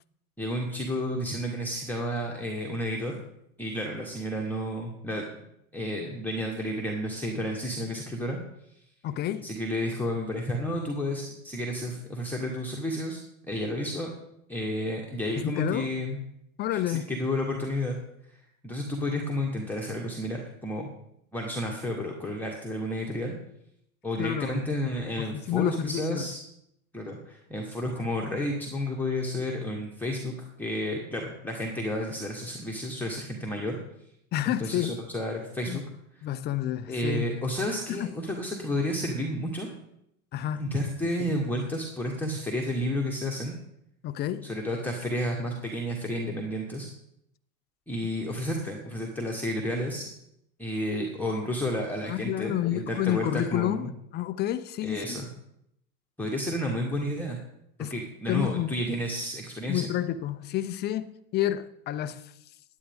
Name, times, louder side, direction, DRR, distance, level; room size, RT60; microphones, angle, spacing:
voice 1, 0.4-3.2 3.6-5.3 5.7-8.4 9.4-13.2 13.5-14.1 14.5-16.2 16.7-18.0 18.3-18.4 18.6-20.9 21.3-23.3 24.0-26.4 26.9-33.8 34.4-35.8 36.9-39.7 40.6-43.5 44.4-46.9 47.9-50.1 50.6-53.9 54.8-55.3 56.2-57.4 57.9-59.9, left 1 dB, 5° left, -2 dB, 1.1 m, -31 dB
voice 2, 9.0-9.5 15.4-15.9 16.6-17.1 24.2-24.6 25.2-26.3 34.3-35.0 35.7-35.8 36.2-37.3 37.9-38.1 40.3-40.6 44.0-44.5 52.1-55.2 57.8-57.9 58.3-58.8 59.7-62.2, left 12 dB, 25° left, 13 dB, 0.4 m, -29 dB
10.0 x 9.2 x 3.5 m, 0.77 s
hypercardioid pair, 105°, 44 cm